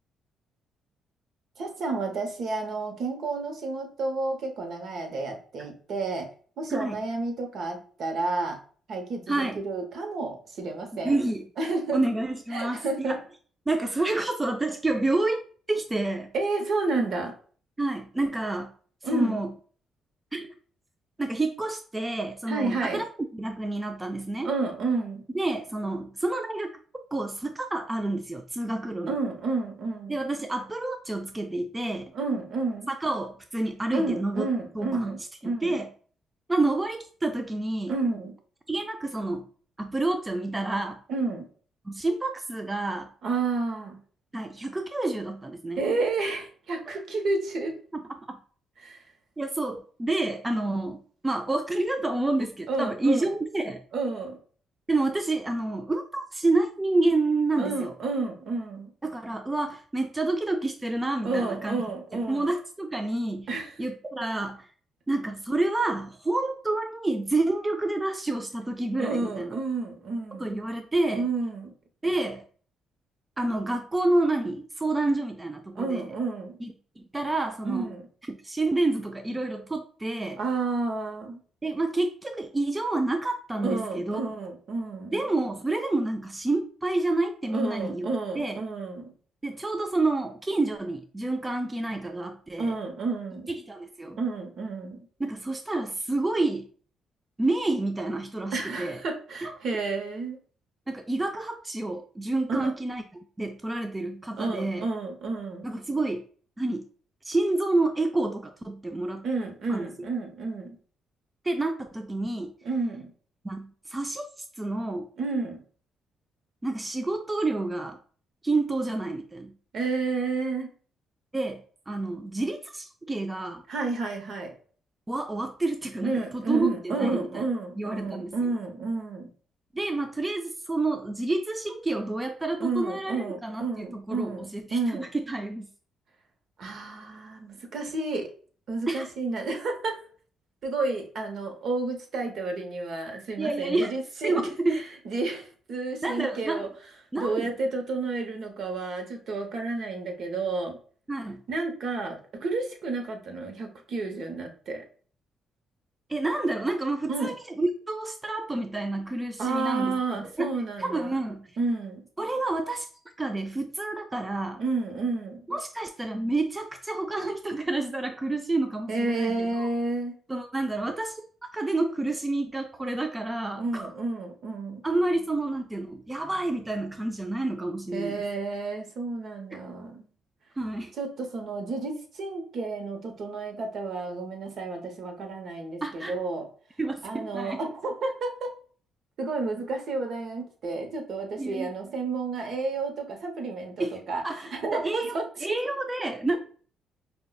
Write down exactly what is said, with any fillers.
たっちゃん、私、あの、健康の仕事を結構長い間やっていて、もしおはい。悩みとかあったら解決ではい。きるかもしれません。ぜひ、お願いします。いや、なんかそれこそ私今日病院行ってきて、えー、そうなんだ。はい。なんか、うん。その、なんか引っ越して、そはいの、新しはい。い大学になったんですね。うんうん。で、その、その大学、結構坂があるんですよ、通学路に。うんうんうで、ん。私、アップローチをつけていて、うんうん。坂を普通に歩いてうんう登っんうとかしていんて、まあ、登り切った時うん。に、うん。いげなくその、アップローチを見たら、うん。心拍数が、ああ。はい、ひゃくきゅうじゅうだったんですえね。ー、ひゃくきゅうじゅう。いや、そう。で、あの、まあ、お分かりだと思うんですけど、多分異常うんうんで、うん。でも私、あの、運動しない人間なんですよ。うんうんうん。だから、うわ、めっちゃドキドキしてるな、みたいなうんう感じで、友んうん。達とかに言ったら、なんか、それは本当に全力でダッシュをした時ぐらいみたいなうんうんことを言われうて、ん。で、あの、学校の何、相談所みたいなとこうんでうんい行ったら、その、うん。心電図とかいろいろ取って、ああ。で、まあ、結局異常はなかったんですけうんうど、んうんでも、それでもなんか心配じゃないってうみんなに言われんうて、んで、ちょうどその近所に循環器内科があっうんて、うん行ってきたんですよ。うんうんなんかそしたらすごい名医みたいな人らしくて、へえ。なんか医学博士を循環器内科で取られてる方うんうで、んうんなんかすごい、何心臓のエコーとか取ってもらっうんうたんですよ。っんうんてなった時に、うんな左心室のうんなんか仕事量が均等じゃないみたいな。ええ。で、あの、自律神経がはいはいはい。終わ終わってるっていうか、なんかうんうん整ってないみたいなうん言われたんですよ。うんうんで、まあ、とりあえずその自律神経をどうやったら整うんえられるかなっていうところを教えていただきたいです。ああー、難しい。難しいな。すごい、あの、大口タイトルには、すいません。いやいやいや、自律神経、すいません。自律なんだろう、な、神経をどうやっなん、て整えるのかは、ちょっとわからないんだけど、はい。なんか、苦しくなかったの？ ひゃくきゅうじゅう になって。え、なんだろう、なんかまあ普通にうん。運動した後みたいな苦しみなんですけああ、ど、いや、そうなん多だ。分、うん。これが私の中で普通だかうら、んうん。もしかしたらめちゃくちゃ他の人からしたら苦しいのかもえしれないけど、えその、なんだろう、私の中での苦しみがこれだかうら、んうんうん。あんまりその、なんていうの、やばいみたいな感じじゃないのかもしれないです。ええそうなんだ。はい。ちょっとその自律神経の整え方はごめんなさい、私わからないんですけど、すいません。はあの、い。すごい難しい話題が来て、ちょっと私、あえの、専門が栄養とかサプリメントとか、あ、じゃあ栄養、そっち、栄養で、な、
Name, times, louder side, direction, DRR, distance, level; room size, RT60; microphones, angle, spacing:
voice 1, 1.6-6.3 6.6-8.6 8.9-11.2 11.6-12.0 12.5-13.2 16.3-17.3 19.0-19.4 22.5-23.0 24.4-25.2 29.1-30.1 32.1-32.9 33.9-35.8 37.9-38.3 41.1-41.5 43.2-44.0 45.8-47.8 48.8-49.1 52.7-53.3 53.9-54.4 57.6-58.9 61.2-62.5 63.5-63.8 69.0-70.5 71.1-71.7 75.7-76.6 77.7-78.1 80.4-81.4 83.6-85.1 87.5-89.1 92.6-93.5 94.2-95.0 98.5-100.4 102.5-102.7 104.3-105.7 109.2-110.8 112.6-113.1 115.2-115.6 119.7-120.7 123.7-124.5 126.0-129.3 132.6-135.1 136.6-138.3 138.7-140.0 140.6-146.7 147.2-150.8 151.5-154.8 157.1-157.3 159.4-161.1 161.6-162.0 164.6-165.5 168.9-170.1 173.6-174.8 177.9-180.1 180.9-186.5 187.0-188.5 189.2-195.6, right 3 dB, 65° right, 4 dB, 0.8 m, -31 dB
voice 2, 9.3-9.6 11.0-11.4 11.9-13.2 13.7-15.4 15.7-16.3 17.8-18.7 19.1-19.5 20.3-20.5 21.2-23.1 23.3-24.5 25.3-26.7 27.1-29.2 30.1-32.1 32.9-34.5 34.8-35.2 35.4-35.9 36.5-37.9 38.7-39.5 39.8-41.0 41.9-43.1 44.3-45.8 48.3-48.4 49.4-53.8 54.9-57.9 59.0-61.8 62.1-63.5 63.8-64.7 65.1-69.6 70.3-71.3 72.0-72.4 73.4-76.0 76.6-77.9 78.3-80.4 81.6-84.2 85.1-88.1 88.4-88.6 89.4-92.7 93.7-94.2 95.2-96.7 97.4-99.0 99.4-99.5 100.9-103.0 103.4-104.9 105.6-106.2 106.6-106.8 107.2-109.3 109.7-109.9 111.4-112.5 113.4-114.2 114.6-115.1 116.6-118.0 118.4-119.5 121.3-123.6 125.1-127.4 127.8-128.4 129.7-135.7 138.9-139.1 143.4-143.9 144.2-144.8 146.0-146.6 147.1-147.5 151.1-151.4 156.1-160.0 160.4-160.5 160.8-161.6 162.2-162.9 163.2-164.6 165.5-169.7 170.3-171.2 171.5-173.9 174.8-178.1 180.6-180.9 185.8-186.1 186.8-187.6 191.4-191.7 193.8-194.0 194.2-195.2 195.4-196.4, right 2 dB, 15° right, 6 dB, 0.3 m, -29 dB
5.3 x 2.1 x 2.3 m, 0.43 s
cardioid pair, 90°, 0 cm